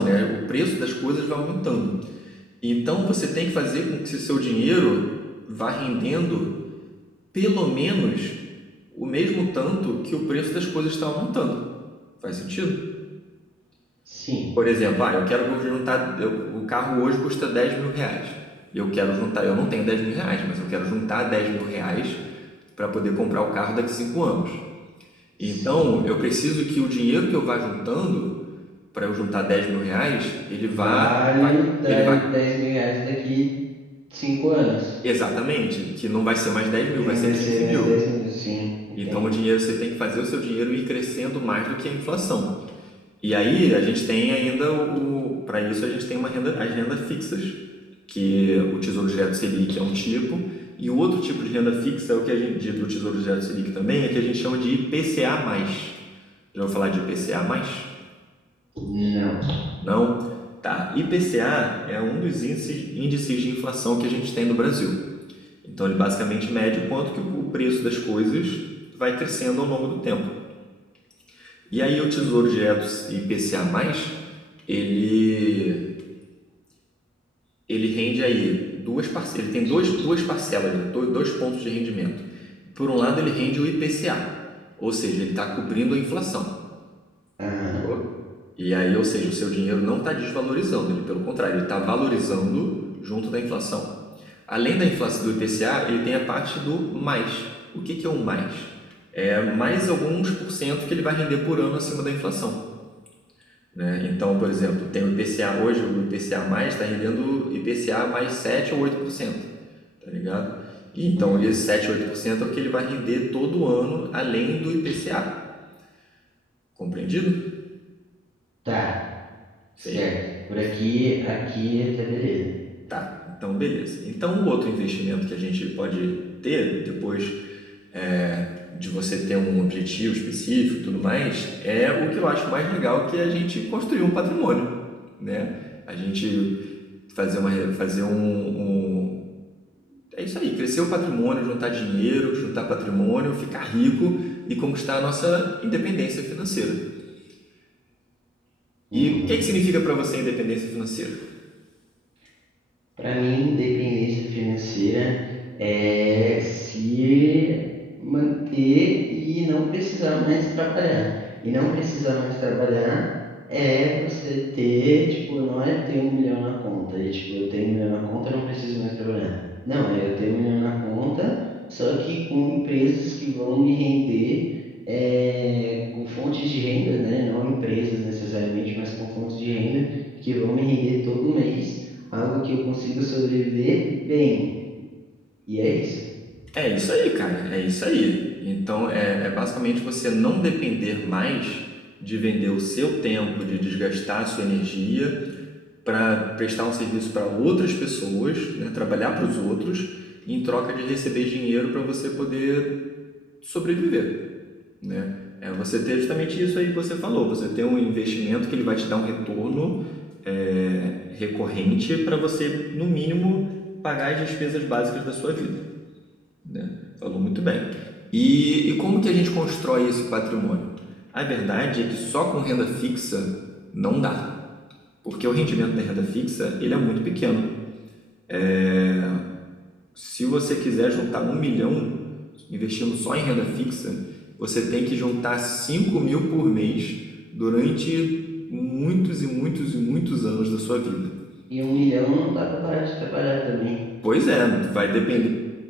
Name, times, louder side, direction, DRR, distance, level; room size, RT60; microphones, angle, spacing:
voice 1, 0.0-1.9 2.6-5.0 5.5-6.5 7.3-8.3 8.9-11.6 12.2-12.7 14.6-18.3 18.7-22.4 22.8-24.6 25.4-28.3 28.9-31.1 31.4-31.5 31.9-32.2 35.0-37.3 37.6-37.9 39.0-42.5 43.2-47.5 48.1-55.9 56.5-57.9 59.8-60.1 60.6-65.0 65.6-68.6 68.9-70.2 71.4-74.1 74.7-75.8 77.7-82.5 82.8-84.2 84.8-86.5 87.8-88.0 88.6-92.7 93.0-93.9 94.5-97.4 97.7-98.7 99.1-102.6 103.7-109.4 110.0-110.5 110.9-115.3 116.8-117.4 119.8-120.1 122.9-126.2 126.4-127.6 127.9-128.5 128.7-134.6 135.2-135.5 135.9-136.7 137.2-139.3 140.1-146.8 148.9-151.3 186.5-191.6 192.0-195.4 195.9-199.9 200.3-202.7 203.4-204.1 204.8-205.1 205.4-209.9 210.2-213.4 213.8-215.6 216.4-216.7 217.0-217.9 218.1-220.7 221.1-223.3 223.7-224.3 225.0-227.4 228.3-229.2 230.0-231.9 232.5-234.0 234.4-236.9 237.3-238.2 238.5-241.1 244.0-245.3, equal, 5° left, -3 dB, 1.3 m, -23 dB
voice 2, 14.1-14.5 25.4-25.8 30.6-33.6 34.1-35.0 37.0-39.3 58.8-59.5 87.4-87.8 111.2-111.5 118.7-118.9 119.8-120.1 120.5-122.5 148.9-149.4 153.0-157.6 158.0-163.0 163.5-169.3 169.7-171.3 171.7-174.4 174.9-179.8 180.2-181.7 182.1-184.4 185.5-186.0 191.2-191.3 241.5-243.8, equal, 30° right, -6 dB, 2.0 m, -23 dB
11.0 x 8.4 x 3.7 m, 1.3 s
head